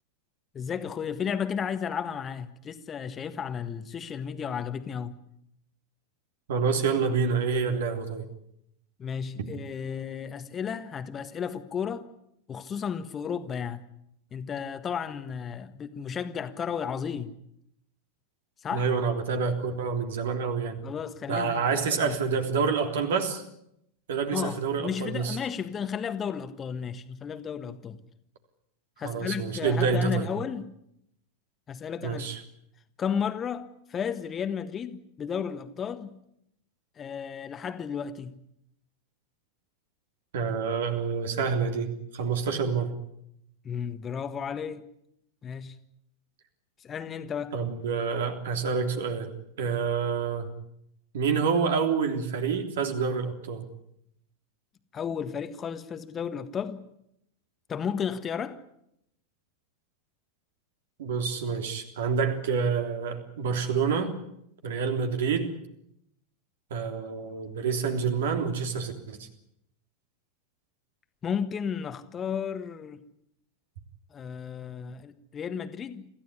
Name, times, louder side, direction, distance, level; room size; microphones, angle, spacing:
voice 1, 0.5-5.1 9.0-12.1 12.5-13.8 14.3-17.3 18.6-18.9 20.8-22.2 24.3-28.0 29.0-30.7 31.7-32.3 33.0-36.2 37.0-38.3 43.6-44.8 45.4-45.7 46.8-47.6 54.9-56.8 57.7-58.6 71.2-73.0 74.1-76.1, left 7 dB, 25° left, 1.6 m, -33 dB
voice 2, 6.5-8.2 9.4-9.5 18.7-20.8 21.3-23.4 24.1-25.4 29.0-30.3 32.0-32.4 40.3-42.9 47.5-49.3 49.6-50.5 51.1-53.6 61.0-64.2 64.6-65.5 66.7-69.3, right 5 dB, 60° right, 3.4 m, -27 dB
26.5 x 15.5 x 9.9 m
figure-of-eight pair, 90°, 0 cm